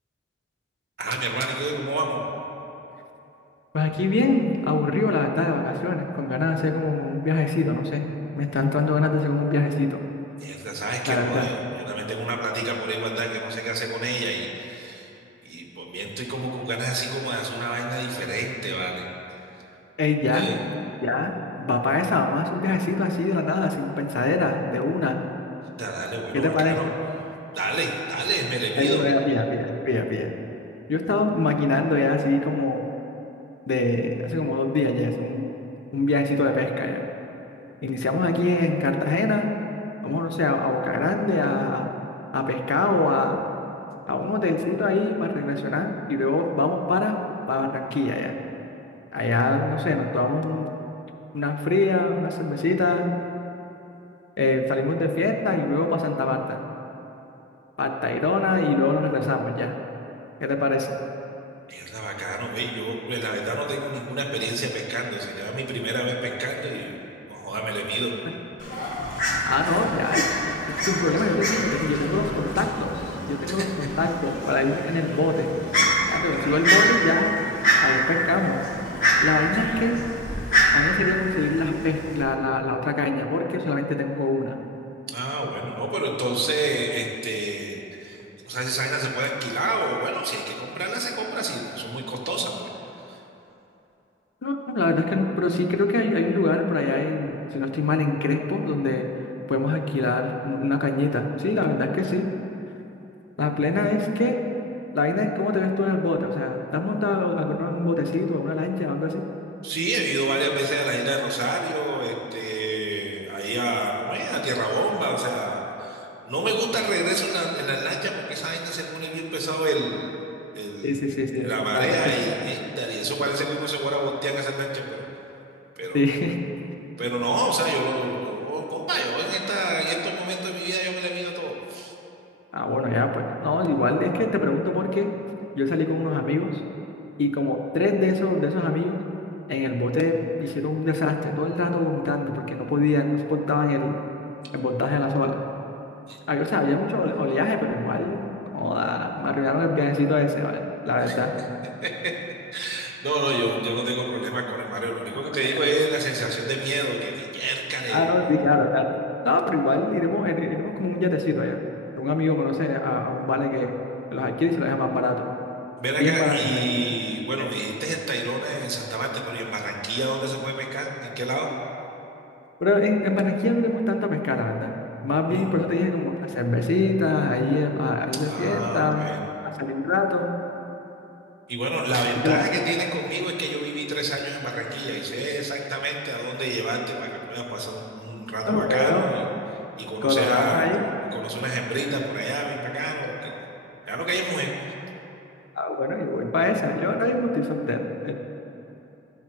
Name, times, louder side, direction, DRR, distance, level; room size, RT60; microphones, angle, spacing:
voice 1, 1.0-2.2 10.4-15.1 15.4-19.1 20.3-20.6 25.8-26.9 27.5-29.0 61.7-67.0 67.3-68.1 73.5-73.7 76.1-76.8 79.2-79.8 85.1-93.2 103.7-103.8 109.6-120.1 120.6-121.1 121.4-125.1 125.8-126.2 127.0-131.9 146.1-146.2 151.1-151.2 151.8-152.1 152.5-158.1 165.8-171.5 175.3-175.6 178.2-179.3 181.5-189.3 189.8-190.8 191.1-193.4 193.8-194.5, right 2 dB, 60° right, 2 dB, 0.7 m, -28 dB
voice 2, 3.7-8.1 8.4-10.0 11.0-11.5 20.0-20.5 21.0-25.2 26.3-26.8 28.8-30.3 30.9-32.9 33.7-35.4 35.9-37.0 37.8-39.5 40.0-41.9 42.3-43.4 44.1-47.2 47.5-48.3 49.1-50.7 51.3-53.1 54.4-56.6 57.8-59.7 60.4-60.9 69.4-70.3 70.7-73.0 73.2-75.5 76.1-77.3 77.8-78.7 79.2-80.0 80.7-84.6 94.4-99.1 99.5-102.3 103.4-104.4 104.9-109.2 120.8-121.5 121.7-122.0 125.9-126.4 132.5-135.1 135.6-136.5 137.2-139.0 139.5-144.0 144.5-145.4 146.3-151.3 157.9-158.9 159.2-161.6 162.0-163.7 164.1-165.3 166.0-166.6 167.4-167.5 172.6-174.7 175.0-179.1 179.6-180.3 182.2-182.4 188.5-189.0 190.0-190.8 195.5-198.2, left 3 dB, 90° left, 5 dB, 0.5 m, -24 dB
Fowl, 68.6-82.2, equal, 45° left, 1.2 m, -25 dB
10.5 x 3.6 x 4.4 m, 2.9 s
head